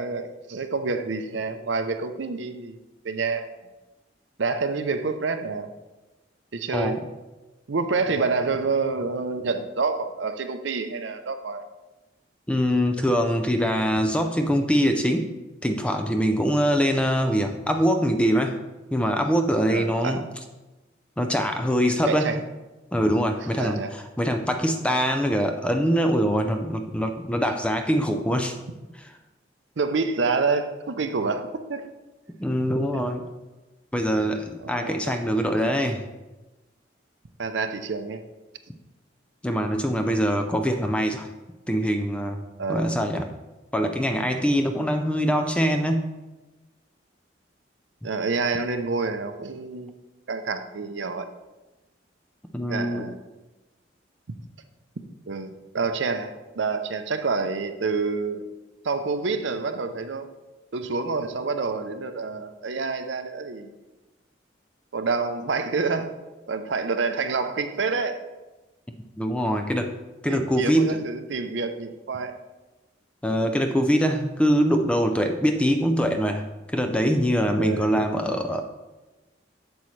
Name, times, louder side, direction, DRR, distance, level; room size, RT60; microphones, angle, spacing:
voice 1, 0.0-2.8 3.0-3.5 4.4-5.7 6.5-7.0 7.7-11.6 19.7-20.2 22.1-22.4 23.6-23.9 29.8-31.9 34.7-35.2 37.4-38.2 42.6-42.9 48.0-49.9 50.3-51.3 52.7-53.2 55.3-58.5 58.8-60.3 60.7-63.7 64.9-66.1 66.5-68.2 70.3-72.4 73.3-73.4 77.6-77.9, right 4 dB, 75° right, 8 dB, 0.6 m, -28 dB
voice 2, 12.5-15.3 15.6-18.6 18.9-20.2 21.2-22.3 22.9-28.6 32.4-33.2 33.9-36.0 39.4-41.3 41.7-42.4 42.7-43.3 43.7-46.1 52.5-53.1 69.2-69.9 70.2-71.0 73.2-78.6, equal, 5° left, 5 dB, 0.4 m, -23 dB
7.8 x 7.2 x 3.2 m, 1.1 s
head